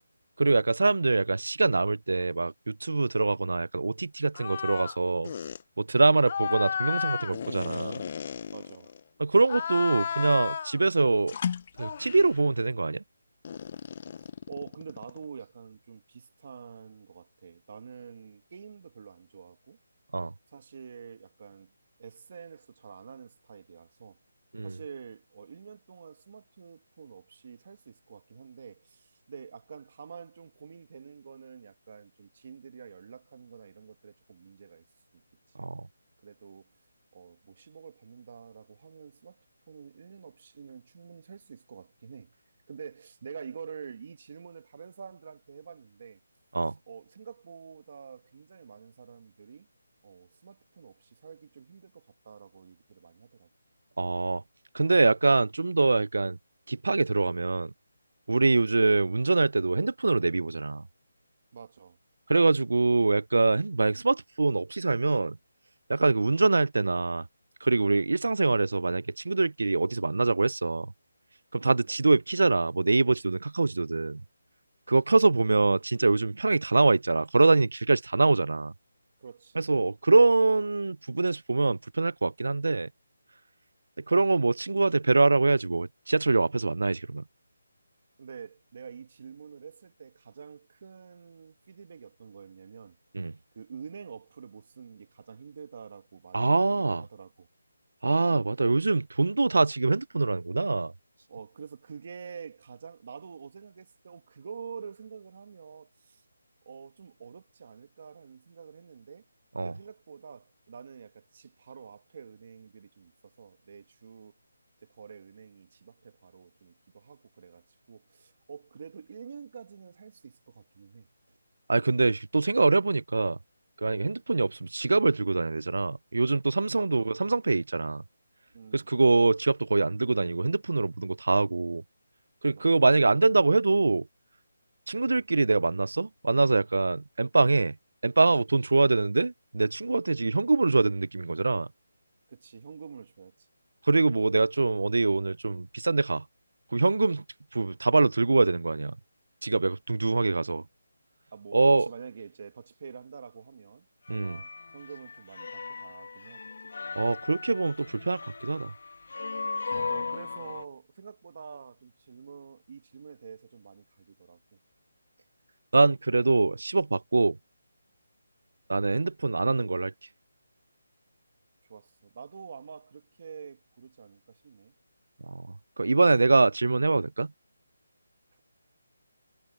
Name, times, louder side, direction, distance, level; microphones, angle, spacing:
voice 1, 0.4-5.3 5.8-8.0 9.2-11.4 11.8-13.0 20.1-20.3 24.5-24.7 35.6-35.9 46.5-46.7 54.0-54.4 54.7-56.4 56.7-57.7 58.3-60.8 62.3-65.4 65.9-67.2 67.6-70.9 71.5-74.2 74.9-78.7 79.6-82.9 84.1-87.2 93.1-93.3 96.3-97.0 98.0-100.9 109.6-109.7 121.7-123.4 123.8-128.0 128.7-131.8 132.4-134.1 134.9-137.8 138.0-141.7 143.9-146.2 146.7-147.2 147.5-149.0 149.4-150.6 151.5-151.9 154.1-154.4 157.0-158.7 165.7-167.4 168.7-169.9 175.3-175.5 175.8-177.3, right 3 dB, 75° right, 0.4 m, -24 dB
sound 1, 4.3-5.0 5.2-5.6 6.2-9.0 9.4-10.8 11.3-12.4 13.4-15.2, left 7 dB, 25° left, 0.5 m, -33 dB
voice 2, 8.5-8.9 14.2-19.8 20.5-21.7 22.0-24.2 24.6-34.8 35.1-35.2 36.2-36.7 37.1-42.3 42.7-46.2 46.9-49.7 50.0-53.5 61.5-62.0 71.8-72.0 79.2-79.7 88.2-93.0 93.5-97.5 101.3-106.2 106.6-109.2 109.6-114.3 114.8-121.1 126.7-127.2 128.5-128.9 132.5-132.7 135.0-135.2 142.3-143.5 151.3-156.7 159.7-164.4 171.7-174.7, right 6 dB, 30° right, 1.4 m, -47 dB
sound 2, 154.1-160.6, left 4 dB, 50° left, 1.1 m, -37 dB
hypercardioid pair, 180°, 0 cm